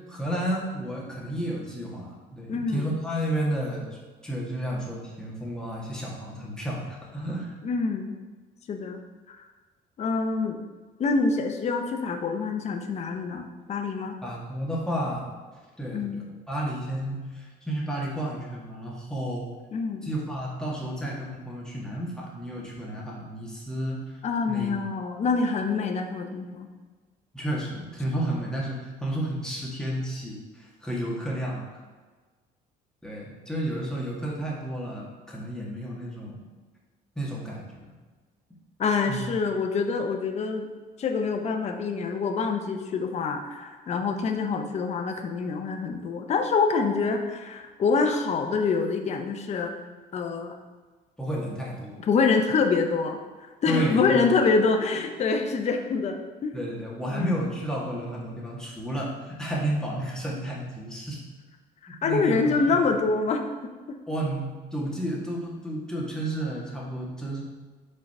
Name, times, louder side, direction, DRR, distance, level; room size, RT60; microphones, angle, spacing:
voice 1, 0.1-7.5 14.2-15.2 15.8-19.5 20.0-24.0 24.5-24.7 27.3-31.8 33.0-36.4 37.2-37.9 39.1-39.2 51.2-52.0 53.7-54.2 54.9-55.0 56.5-61.2 61.9-62.8 64.1-67.4, right 1 dB, 5° left, -4 dB, 1.9 m, -32 dB
voice 2, 2.5-2.9 7.6-8.2 8.7-9.4 10.0-10.6 11.0-14.2 15.9-16.2 19.7-20.1 24.2-26.7 38.8-40.7 41.0-49.7 50.1-50.6 52.0-56.6 57.1-57.3 61.9-63.5 63.9-64.0, left 4 dB, 40° left, 5 dB, 0.7 m, -26 dB
5.6 x 3.9 x 6.0 m, 1.4 s
cardioid pair, 110°, 17 cm